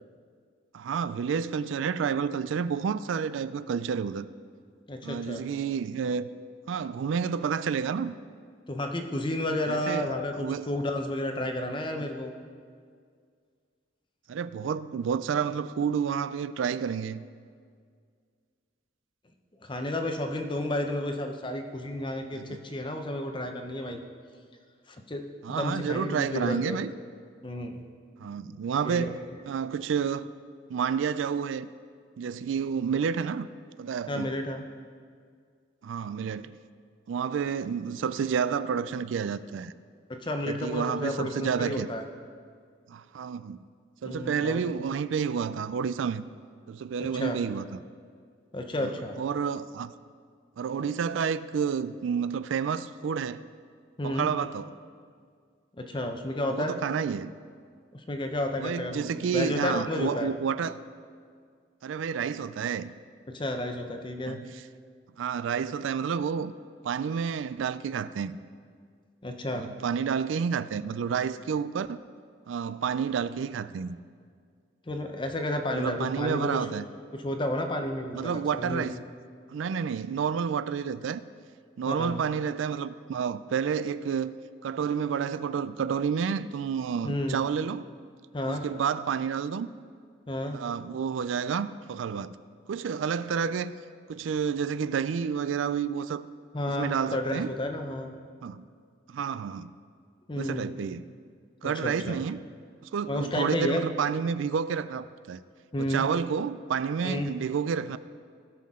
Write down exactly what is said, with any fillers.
हाँ, village culture है, tribal culture है, बहुत सारे टाइप का कल्चर है उधर। अच्छा अ, अच्छा। जैसे कि अ, हाँ, घूमेंगे तो पता चलेगा ना। तो वहाँ की कुजीन वगैरह, वैसे वहाँ का कुछ व, फोक डांस वगैरह ट्राई कराना है यार मेरे को। अरे बहुत बहुत सारा मतलब फूड वहाँ पे ट्राई करेंगे। खाने का मैं शौकीन तो हूँ भाई, तो मेरे को ये सब सारी कुजीन जहाँ की अच्छी अच्छी है ना, वो सब मेरे को ट्राई करनी है भाई। अच्छे हाँ दम हाँ, जरूर सिखाएंगे ट्राई बिल्कुल भाई। कराएंगे भाई। हम्म। हाँ, वहाँ पे बढ़िया। अ, कुछ मांडिया जाऊ है, जैसे कि वो मिलेट है ना, पता है हाँ आपको? मिलेट है। हाँ, मिलेट वहाँ पे सबसे ज्यादा प्रोडक्शन किया जाता है, अच्छा, मिलेट का ताकि पूरा वहाँ सबसे पे ज़्यादा सबसे प्रोडक्शन वहीं पे ज्यादा ही किया। होता है। हाँ हाँ, सबसे हम्म पहले भी और। वहीं पे ही हुआ था, उड़ीसा में सबसे पहले अच्छा वहीं पे ही हुआ था। अच्छा हाँ, अच्छा। और और उड़ीसा का एक अ, मतलब फेमस फूड है पखाड़ा हम्म। भात। अच्छा, उसमें क्या होता वो तो है? खाना ही है। उसमें क्या क्या होता है, वो कैसा एक कैसा? जैसे कि वेज होता है, हाँ, नॉन वेज होता है? वाटर, अरे भाई राइस होता है। अच्छा, राइस होता है, ठीक है। हाँ, राइस होता है, मतलब वो पानी में डाल के खाते हैं। अच्छा पानी डाल के ही खाते हैं, मतलब राइस के ऊपर अ, पानी डाल के ही खाते हैं। तो मतलब ऐसा कैसा पानी पूरा डाल, कुछ पानी पानी में में भरा कुछ होता है, कुछ होता होगा ना पानी में, कुछ अलग मतलब समझ वाटर नहीं राइस। आया। नहीं नहीं नहीं, नॉर्मल वाटर ही रहता है। नॉर्मल हाँ। पानी रहता है, मतलब अ, पहले एक कटोरी में, बड़ा से कटोर, कटोरी में तुम अ, हम्म। चावल ले लो। उसके हाँ बाद पानी डाल दो। हाँ। अ, वो हो जाएगा पखाल भात। कुछ अलग तरह के, कुछ जैसे कि दही वगैरह भी वो सब उसमें हाँ डाल कर्ड सकते राइस हैं। होता है ना, हाँ। हाँ हाँ हाँ हाँ, वैसे टाइप का हम्म। ही है। कर्ड अच्छा राइस अच्छा। नहीं है। हाँ, उसको उस टाइप थोड़ी का ही देर है। मतलब पानी में भिगो के रखना पड़ता है। वो हम्म चावल को पानी में हम्म। भिगो के रखना।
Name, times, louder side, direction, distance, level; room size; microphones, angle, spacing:
voice 1, 0.7-4.3 5.0-6.3 6.7-8.2 9.7-10.1 10.4-10.7 14.3-17.2 22.3-22.6 25.4-26.9 28.2-29.1 29.5-30.3 30.7-31.7 32.2-33.5 33.8-34.3 35.8-36.6 37.1-39.7 40.5-41.9 42.9-43.6 44.0-46.3 46.7-47.8 48.8-48.9 49.2-49.9 50.6-53.5 54.0-54.7 56.5-57.3 58.6-60.7 61.8-62.9 64.3-64.6 65.2-66.5 66.8-68.4 69.5-72.0 72.5-74.0 75.7-76.8 78.1-79.0 79.5-81.2 81.8-87.9 88.4-89.7 90.5-92.3 92.7-93.7 94.1-96.2 96.7-97.5 98.4-98.6 99.1-99.7 100.4-101.0 101.6-102.4 102.9-105.4 105.8-108.0, right 6 dB, 75° right, 0.3 m, -30 dB
voice 2, 4.9-5.4 8.7-12.3 19.6-24.0 24.9-25.2 25.5-26.8 27.4-27.8 28.8-29.1 34.1-34.7 40.2-42.0 44.0-44.6 47.1-47.4 48.5-49.2 54.0-54.3 55.7-56.7 57.9-60.3 63.3-64.4 69.2-69.7 74.9-76.6 77.2-78.9 81.9-82.2 87.0-87.4 88.3-88.6 90.3-90.6 96.5-98.1 100.3-100.7 101.6-102.2 103.1-103.8 105.7-106.1 107.0-107.3, left 1 dB, 25° left, 0.7 m, -31 dB
17.0 x 5.7 x 3.7 m
head